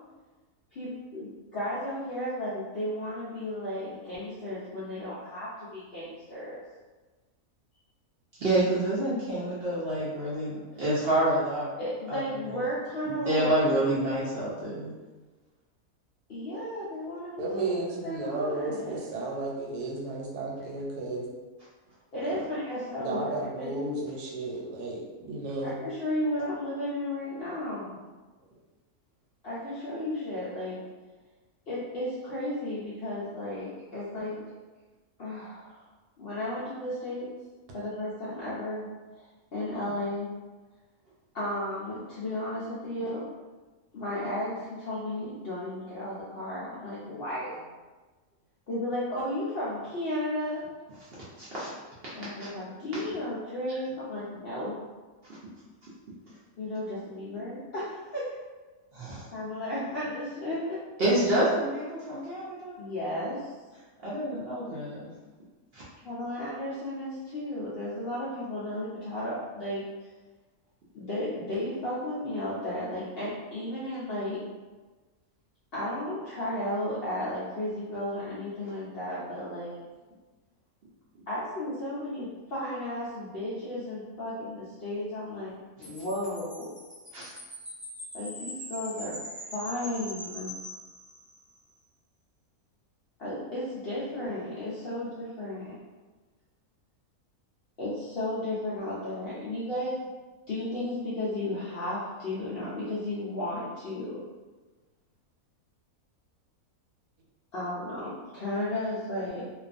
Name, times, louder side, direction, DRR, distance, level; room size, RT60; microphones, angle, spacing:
voice 1, 0.7-6.6 11.8-13.9 16.3-19.0 22.1-23.7 25.6-28.1 29.4-30.8 31.7-34.4 35.2-35.8 36.2-37.3 37.7-38.9 39.2-40.3 41.3-43.3 43.9-47.7 48.7-50.7 52.1-54.8 56.6-58.2 59.3-60.8 62.8-63.5 66.0-69.8 70.9-74.4 75.7-79.8 81.3-86.7 88.1-89.2 89.5-90.6 93.2-95.8 97.8-100.0 100.5-104.2 107.5-109.4, left 1 dB, 70° left, -9 dB, 0.5 m, -34 dB
voice 2, 8.4-11.7 12.1-12.2 12.5-12.6 13.1-14.9 51.4-51.7 52.0-52.5 53.0-53.1 58.9-59.3 61.0-62.8 64.0-65.1 65.7-65.8 85.8-85.9 87.1-87.3, right 1 dB, 70° right, -8 dB, 0.5 m, -28 dB
voice 3, 17.4-21.3 22.2-22.5 23.0-25.8, right 2 dB, 90° right, -2 dB, 1.1 m, -33 dB
Wind chime, 85.8-91.5, left 1 dB, 40° right, 0.8 m, -42 dB
2.4 x 2.3 x 2.4 m, 1.2 s
omnidirectional pair, 1.6 m